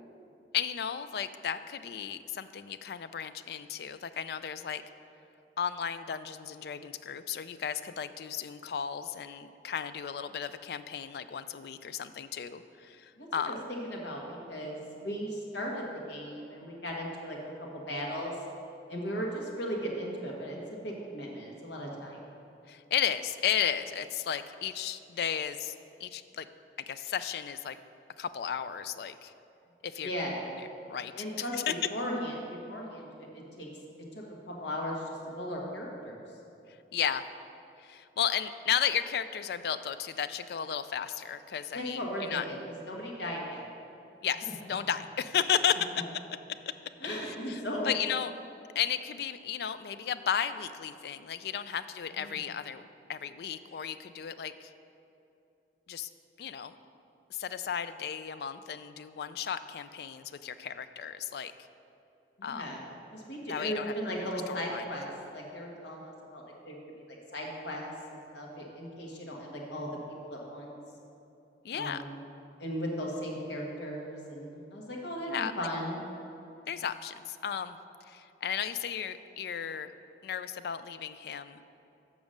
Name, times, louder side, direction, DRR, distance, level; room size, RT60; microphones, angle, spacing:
voice 1, 0.5-4.8 5.6-13.6 22.7-25.7 26.0-26.5 26.9-27.8 28.2-29.3 29.8-30.1 30.9-31.1 31.4-31.7 36.9-37.2 37.8-42.4 44.2-45.9 47.2-48.3 48.8-54.7 55.9-56.1 56.4-56.8 57.3-61.5 62.4-62.7 63.5-63.9 64.2-64.8 71.6-72.0 75.3-75.5 76.7-77.8 78.1-79.9 80.2-81.6, left 8 dB, 60° left, 12 dB, 0.3 m, -34 dB
voice 2, 13.2-17.4 17.7-18.3 18.9-22.2 30.0-30.3 31.1-33.7 34.1-36.1 41.7-43.7 44.4-44.5 47.0-47.9 52.1-52.4 62.4-66.7 67.3-70.7 71.7-72.1 72.6-76.0, equal, 80° left, -1 dB, 1.5 m, -37 dB
7.2 x 6.0 x 6.4 m, 2.8 s
head